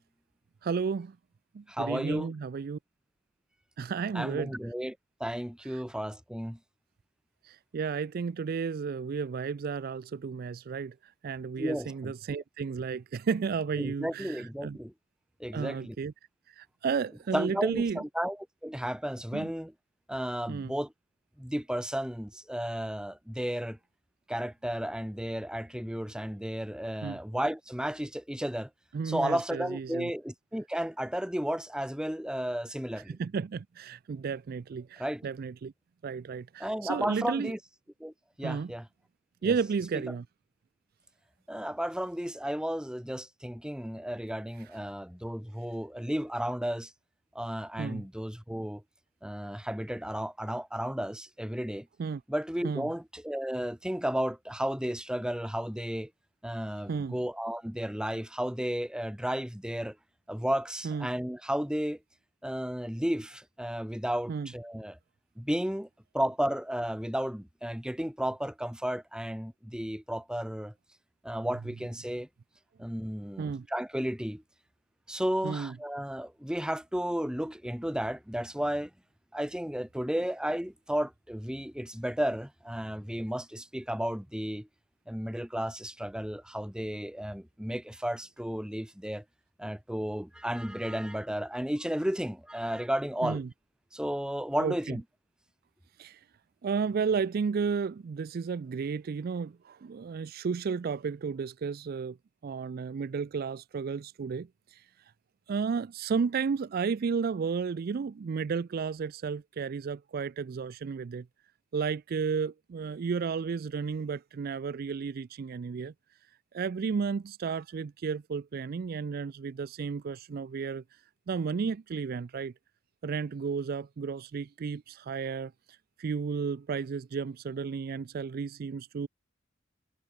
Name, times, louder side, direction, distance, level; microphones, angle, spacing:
voice 1, 0.6-1.2 1.5-2.8 3.8-4.5 5.6-5.8 7.4-14.8 15.5-16.1 16.5-18.0 19.3-19.5 20.5-20.7 27.0-27.2 28.9-30.1 33.1-35.7 36.0-37.5 38.4-38.7 39.4-40.2 47.8-48.0 52.0-52.2 52.6-52.9 56.9-57.2 60.8-61.1 64.3-64.5 73.4-73.7 75.4-75.7 93.2-93.5 94.6-95.0 96.0-96.2 96.6-102.2 102.4-104.9 105.5-111.3 111.7-115.9 116.5-121.0 121.3-122.5 123.0-129.1, right 5 dB, 50° right, 0.4 m, -33 dB
voice 2, 1.7-2.3 4.1-6.6 11.6-12.1 13.8-14.9 15.4-16.0 17.3-19.7 20.1-20.9 21.4-23.8 24.3-28.7 29.0-33.2 35.0-35.2 36.6-37.6 38.0-38.9 39.4-39.5 39.9-40.1 41.5-46.9 47.3-48.8 49.2-51.9 52.3-56.1 56.4-60.0 60.3-62.0 62.4-65.0 65.4-65.9 66.1-70.7 71.2-72.3 72.8-74.4 75.1-78.9 79.3-84.7 85.1-89.2 89.6-93.4 93.9-95.0, equal, 5° right, 1.5 m, -33 dB
head